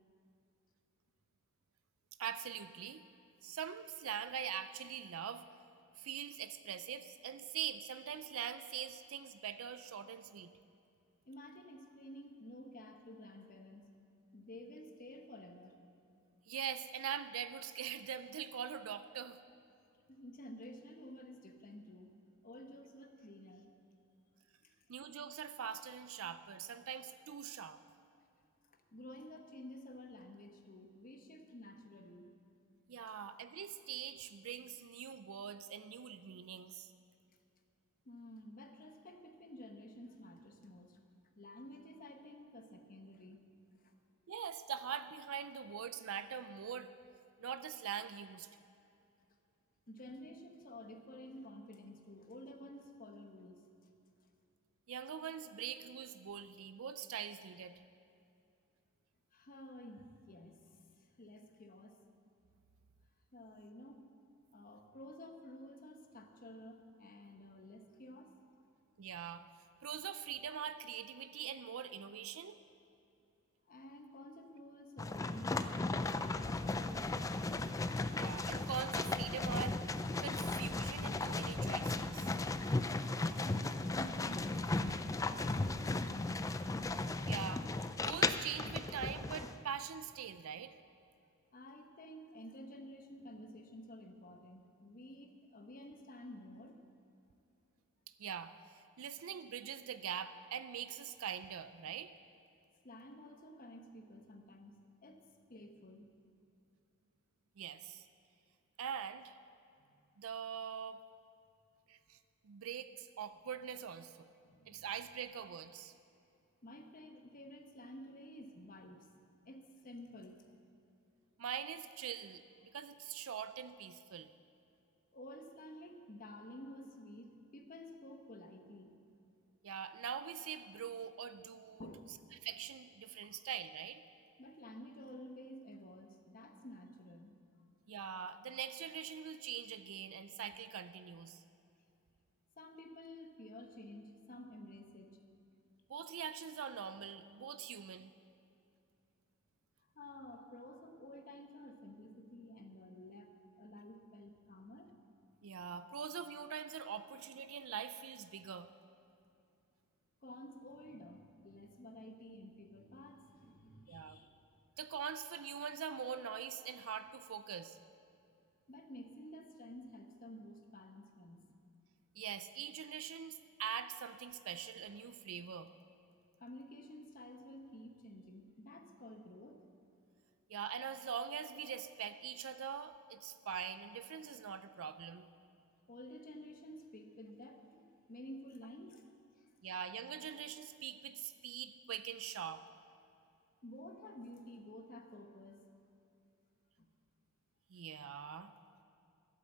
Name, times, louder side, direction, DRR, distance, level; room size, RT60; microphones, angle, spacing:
voice 1, 2.2-3.0 3.4-5.4 6.0-10.5 16.5-19.4 24.9-27.8 32.9-36.9 44.3-46.9 47.4-48.5 54.9-57.7 69.0-69.5 69.8-72.6 78.2-79.8 80.2-82.4 87.2-87.7 88.0-90.7 98.1-102.1 107.6-108.1 108.8-109.4 110.2-111.0 111.9-112.2 112.4-114.3 114.7-115.9 121.4-124.3 129.6-131.8 132.4-134.0 137.9-141.4 145.9-148.1 155.4-158.7 163.9-164.2 164.8-167.8 172.2-175.7 180.5-185.3 189.6-192.6 197.7-198.5, right 8 dB, 80° right, 12 dB, 0.4 m, -43 dB
voice 2, 11.3-13.8 14.3-15.8 20.1-22.1 22.4-23.7 24.6-24.7 28.9-32.3 38.0-41.0 41.4-43.4 43.8-43.9 49.9-53.7 59.3-60.6 61.0-62.0 63.3-64.1 64.5-68.3 73.7-77.7 83.2-86.4 91.5-96.8 102.8-104.7 105.0-105.2 105.5-106.1 109.8-109.9 114.4-114.8 116.6-119.1 119.4-120.4 125.1-128.9 131.8-132.1 133.2-133.3 134.4-137.4 142.6-145.2 149.9-153.3 153.6-154.9 160.2-164.3 168.7-171.5 176.4-179.6 185.9-189.1 189.4-189.5 193.6-195.6 196.8-196.9, left 1 dB, 40° left, 5 dB, 1.0 m, -52 dB
sound 1, 75.0-89.5, left 2 dB, 15° left, 0.3 m, -36 dB
12.0 x 8.3 x 7.2 m, 2.6 s
head